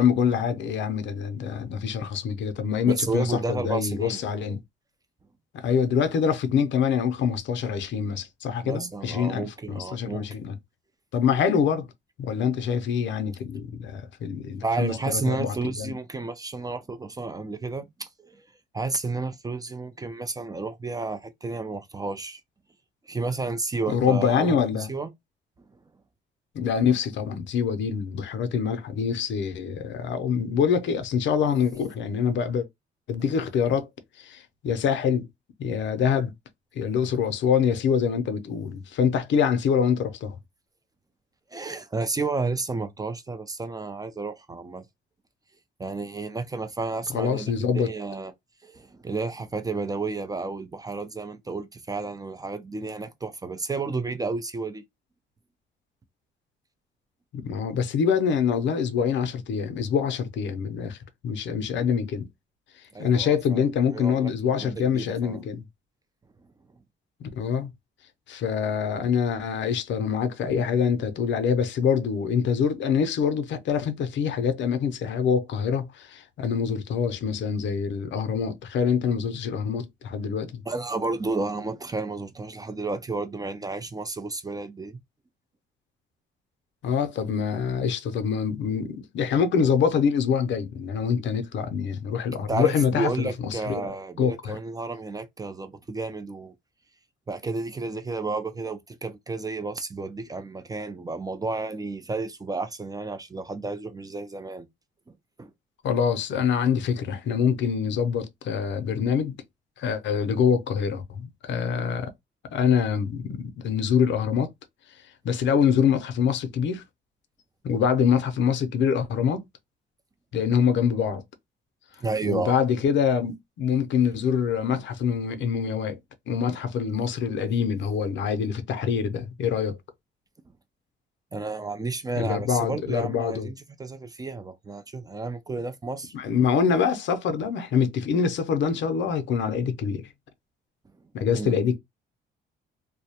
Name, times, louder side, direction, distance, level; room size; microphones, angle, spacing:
voice 1, 0.0-4.6 5.5-10.6 11.1-11.9 12.2-15.9 23.9-24.9 26.5-32.7 33.1-33.9 34.2-35.3 35.6-36.3 36.7-40.4 47.1-47.9 57.3-61.0 61.2-62.3 63.0-65.6 67.2-67.7 68.3-80.6 86.8-93.9 94.2-94.6 105.8-109.3 109.8-112.1 112.5-114.5 115.2-116.8 117.6-119.4 120.3-121.2 122.2-126.0 126.3-129.8 132.2-133.5 136.1-140.1 141.1-141.8, left 7 dB, 70° left, 0.5 m, -25 dB
voice 2, 2.8-4.2 8.6-10.3 14.6-18.4 18.7-22.4 23.1-25.1 41.5-44.8 45.8-48.3 48.6-54.8 62.9-63.7 63.9-64.3 64.6-65.4 80.7-85.0 92.5-96.5 97.3-104.7 105.4-105.5 122.0-122.5 131.3-136.1 141.3-141.6, right 3 dB, 20° right, 0.4 m, -31 dB
2.2 x 2.0 x 2.8 m
cardioid pair, 90°, 20 cm